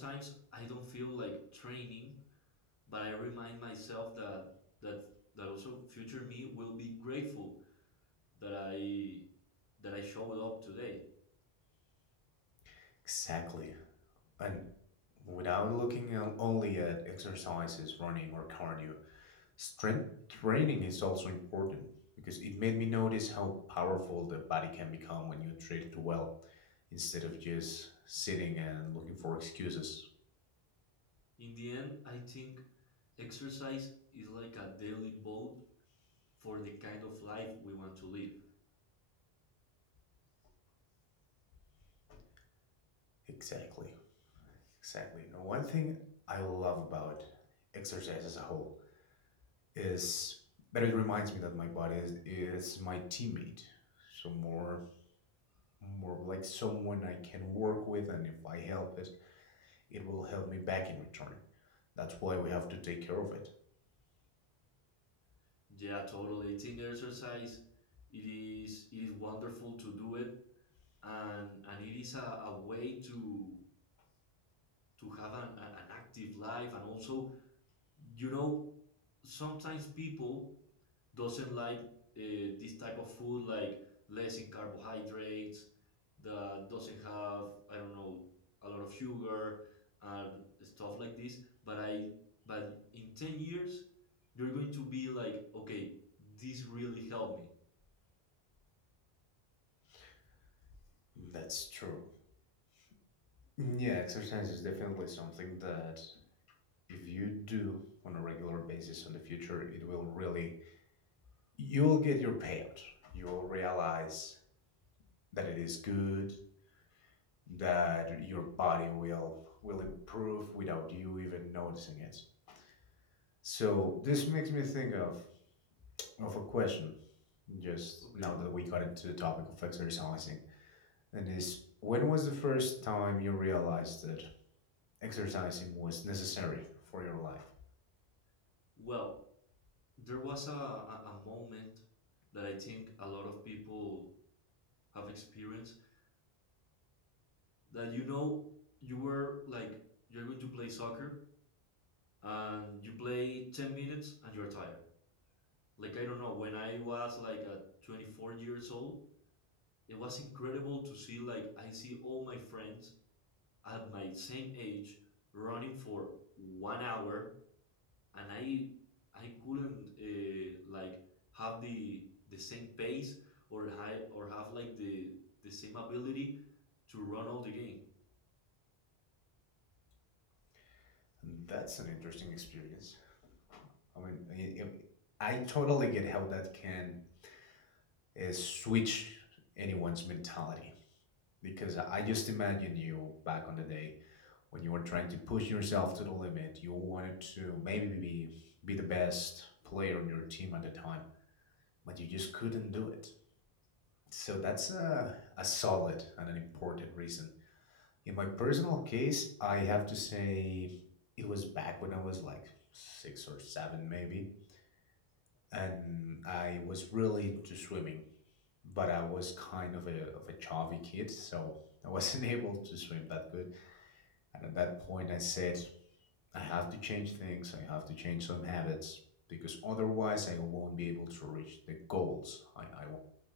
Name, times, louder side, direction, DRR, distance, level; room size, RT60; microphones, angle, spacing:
voice 1, 0.0-2.1 2.9-4.5 4.8-5.0 5.3-7.5 8.4-9.2 9.8-11.0 31.4-32.6 33.2-35.6 36.4-38.3 54.0-54.1 65.7-67.6 68.1-70.4 71.0-73.6 75.0-77.4 78.0-78.6 79.2-80.5 81.1-81.9 82.2-83.8 84.1-85.6 86.2-88.2 88.6-91.4 91.6-92.1 92.5-93.8 94.3-95.9 96.2-97.5 128.0-128.4 138.8-139.1 140.0-141.7 142.3-144.1 144.9-145.7 147.7-148.4 148.8-149.8 150.1-151.2 152.2-154.8 155.8-159.0 159.9-162.9 163.6-164.9 165.3-166.1 166.4-167.3 168.1-168.7 169.1-171.0 171.3-175.1 175.4-176.4 176.9-177.8, left 2 dB, 30° left, 1 dB, 0.3 m, -43 dB
voice 2, 12.7-13.8 14.4-14.6 15.2-20.0 20.3-21.9 22.2-26.6 26.9-30.1 42.1-42.2 43.4-43.9 44.4-44.5 44.8-46.0 46.3-47.4 47.7-48.7 49.8-50.3 50.7-54.8 55.8-61.4 62.0-63.4 99.9-100.1 101.2-102.1 103.6-106.2 106.9-107.8 108.0-110.8 111.6-114.4 115.3-116.4 117.5-122.7 123.4-125.2 126.2-126.9 127.5-130.9 131.1-131.6 131.8-134.3 135.0-136.7 136.9-137.5 181.2-183.1 183.5-183.7 183.9-184.7 185.2-187.0 187.2-187.7 188.2-189.2 189.6-190.7 191.4-201.0 201.8-203.1 204.1-210.8 211.2-212.4 212.7-214.2 214.5-214.6 215.5-218.0 218.6-221.5 221.8-223.9 224.3-225.7 226.3-229.0 229.3-233.0, left 5 dB, 60° left, 3 dB, 0.7 m, -38 dB
2.6 x 2.3 x 3.3 m, 0.62 s
omnidirectional pair, 1.1 m